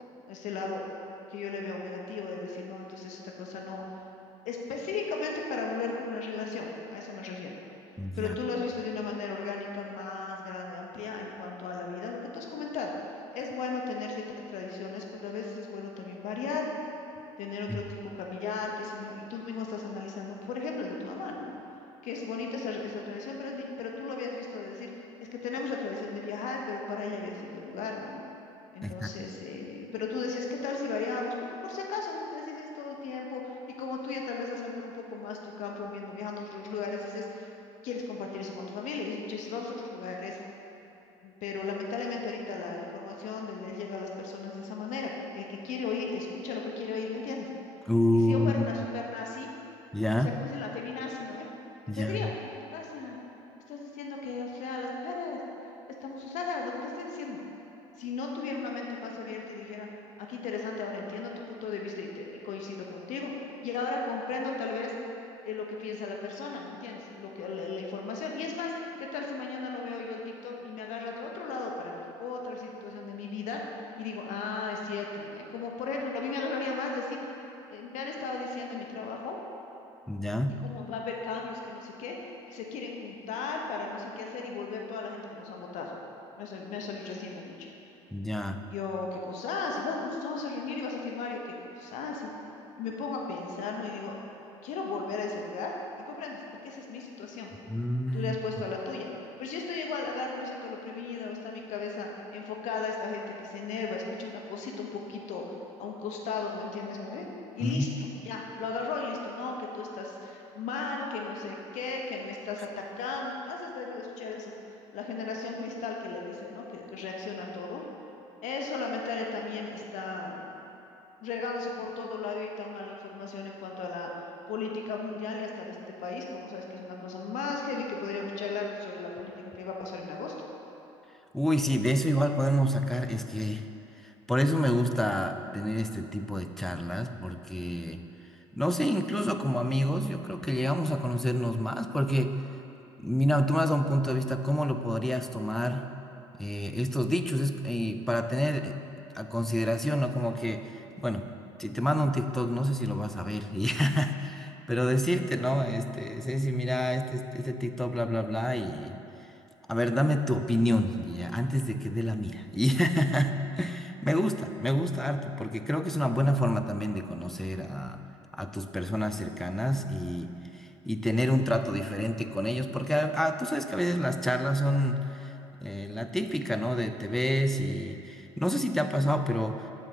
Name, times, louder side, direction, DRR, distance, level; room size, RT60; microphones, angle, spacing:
voice 1, 0.3-0.8 1.3-4.0 4.4-7.5 8.2-12.9 13.3-14.2 14.5-16.7 17.4-21.5 22.0-24.9 25.4-28.2 28.7-31.3 31.6-37.5 37.8-40.4 41.2-47.5 48.3-49.5 50.2-51.5 51.9-52.3 52.7-53.2 53.7-55.4 56.0-57.4 58.0-59.9 60.2-64.9 65.4-77.2 77.7-79.4 80.6-85.9 86.4-87.7 88.7-92.3 92.8-94.2 94.6-95.7 96.0-97.5 98.1-99.1 99.4-107.3 107.5-112.7 113.0-114.5 114.9-117.8 118.4-120.5 121.2-124.1 124.5-130.3, left 4 dB, 55° left, 1 dB, 1.0 m, -36 dB
voice 2, 8.0-8.4 17.7-17.9 28.8-29.1 47.9-48.7 49.9-50.4 51.9-52.3 80.1-80.6 88.1-88.6 97.7-98.4 107.6-107.9 131.3-133.7 134.3-138.0 138.6-142.4 143.0-145.9 146.3-148.8 149.1-151.3 151.6-159.0 159.7-168.0 168.3-175.3 175.6-179.7, equal, ahead, 7 dB, 0.4 m, -28 dB
7.7 x 4.4 x 5.6 m, 2.9 s
figure-of-eight pair, 55°, 15 cm